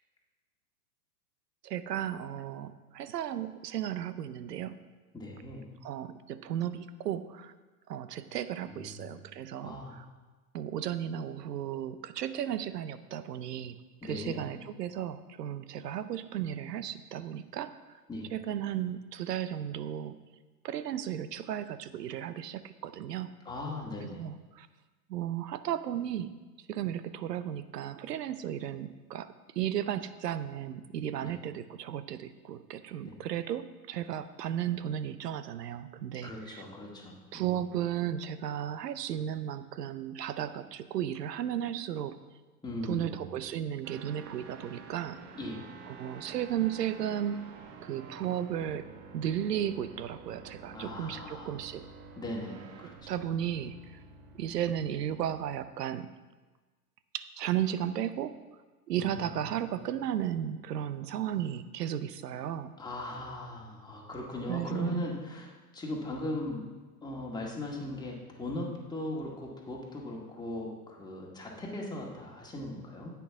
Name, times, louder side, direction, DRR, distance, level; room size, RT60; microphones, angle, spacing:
voice 1, 1.6-4.8 5.8-7.5 7.9-10.0 10.5-17.7 18.3-20.1 20.6-23.3 24.2-24.7 25.1-26.3 26.7-36.6 37.3-42.1 42.8-45.2 45.9-47.4 47.8-48.9 49.1-51.8 53.1-53.7 54.4-56.1 57.1-58.3 58.9-62.7 64.5-65.1, right 10 dB, 80° right, 13 dB, 0.7 m, -34 dB
voice 2, 5.1-5.6 8.7-9.2 9.6-10.0 14.0-14.4 18.1-18.3 23.5-24.2 31.2-31.3 33.0-33.2 36.2-37.5 42.6-43.2 45.4-45.6 50.7-51.6 52.2-53.1 59.0-59.7 62.8-66.7 67.0-73.1, left 1 dB, 10° left, -2 dB, 1.8 m, -39 dB
sound 1, 43.8-55.6, right 4 dB, 35° right, 1.0 m, -50 dB
10.0 x 8.5 x 3.6 m, 1.3 s
hypercardioid pair, 110°, 47 cm